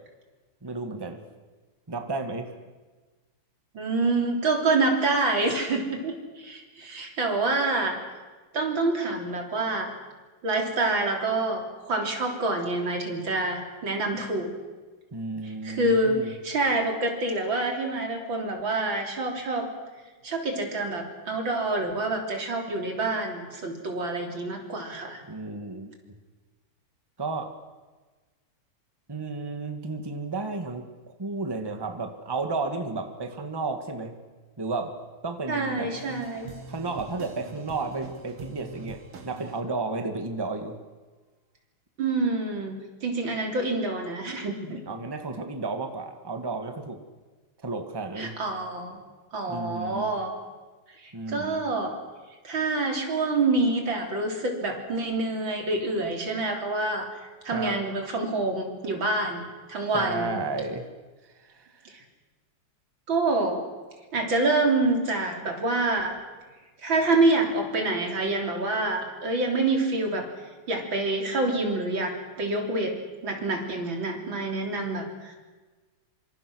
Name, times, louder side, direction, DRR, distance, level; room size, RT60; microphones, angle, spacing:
voice 1, 0.6-1.2 1.9-2.5 15.1-16.3 25.3-25.9 27.2-27.5 29.1-34.1 34.6-34.9 35.2-35.9 36.7-40.7 44.8-47.0 47.6-48.3 49.5-50.1 51.1-51.6 57.5-57.8 59.9-60.9 61.2-62.0, right 3 dB, 10° right, 6 dB, 1.6 m, -32 dB
voice 2, 3.7-8.0 8.5-9.9 10.4-14.5 15.6-19.7 20.2-25.2 35.5-36.5 42.0-44.8 48.2-49.0 49.3-50.3 51.0-52.0 52.4-57.1 57.4-59.4 59.7-60.4 61.8-61.9 63.1-63.6 64.1-66.2 66.8-70.3 70.7-72.9 73.2-75.4, right 2 dB, 60° right, 2 dB, 4.2 m, -27 dB
sound 1, 35.9-40.5, right 5 dB, 80° right, 2.9 m, -44 dB
26.0 x 25.5 x 6.4 m, 1.3 s
omnidirectional pair, 2.4 m